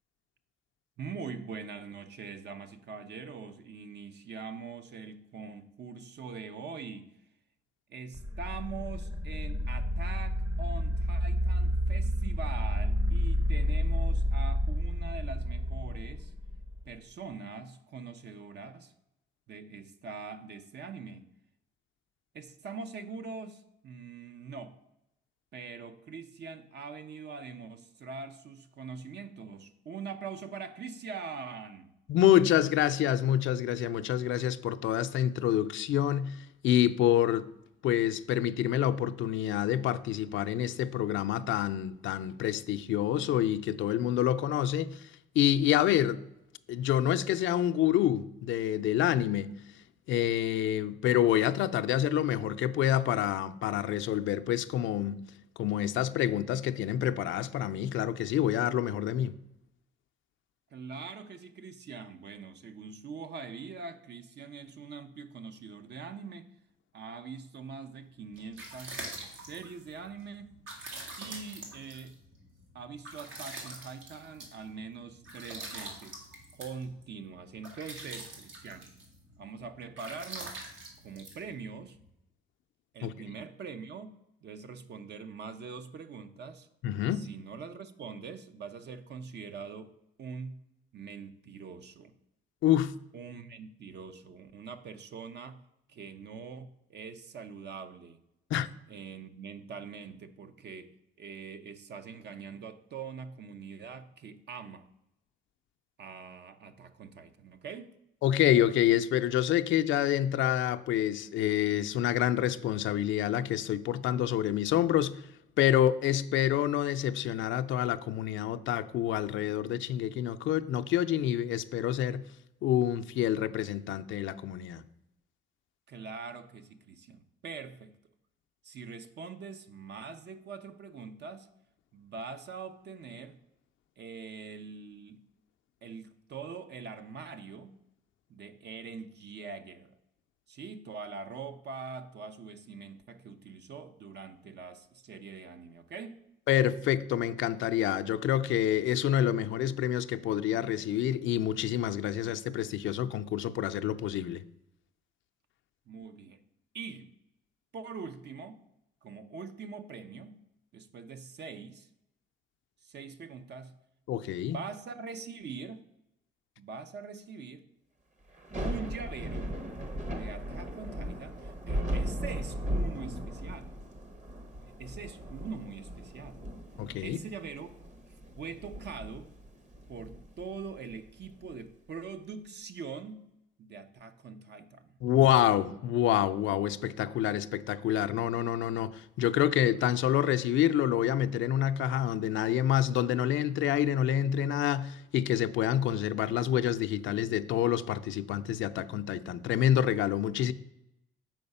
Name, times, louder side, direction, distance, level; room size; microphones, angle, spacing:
voice 1, 1.0-7.1 7.9-16.3 16.9-18.9 19.5-21.3 22.3-24.8 25.5-31.9 60.7-66.5 66.9-69.0 69.4-70.5 71.2-72.1 72.7-79.0 79.4-80.6 81.0-82.0 82.9-86.7 87.2-89.9 90.2-90.6 90.9-92.1 93.1-95.6 95.9-98.2 98.9-104.8 106.0-107.9 125.9-127.9 128.6-131.5 131.9-133.4 134.0-135.3 135.8-137.8 138.3-139.9 140.5-146.2 155.9-156.4 156.7-157.1 157.7-158.6 159.0-160.4 160.7-161.9 162.8-163.7 164.5-165.8 166.6-167.7 168.6-169.6 170.1-173.8 174.8-176.5 177.0-177.7 178.4-179.3 179.9-183.2 183.6-184.9, right 5 dB, 60° right, 0.8 m, -43 dB
sound 1, 8.1-16.9, equal, 20° right, 0.7 m, -29 dB
voice 2, 32.1-37.5 37.8-45.1 45.3-46.2 46.7-49.5 50.1-55.2 55.6-59.3 83.0-83.1 86.8-87.3 92.6-92.9 98.5-98.7 108.2-115.2 115.6-122.2 122.6-124.8 146.5-154.4 164.1-164.6 176.8-177.2 185.0-200.5, left 11 dB, 75° left, 0.5 m, -27 dB
sound 2, 68.1-82.1, right 2 dB, 80° right, 2.0 m, -45 dB
Thunder / Rain, 168.3-181.5, equal, 35° right, 1.1 m, -37 dB
7.7 x 4.8 x 5.4 m
cardioid pair, 90°, 20 cm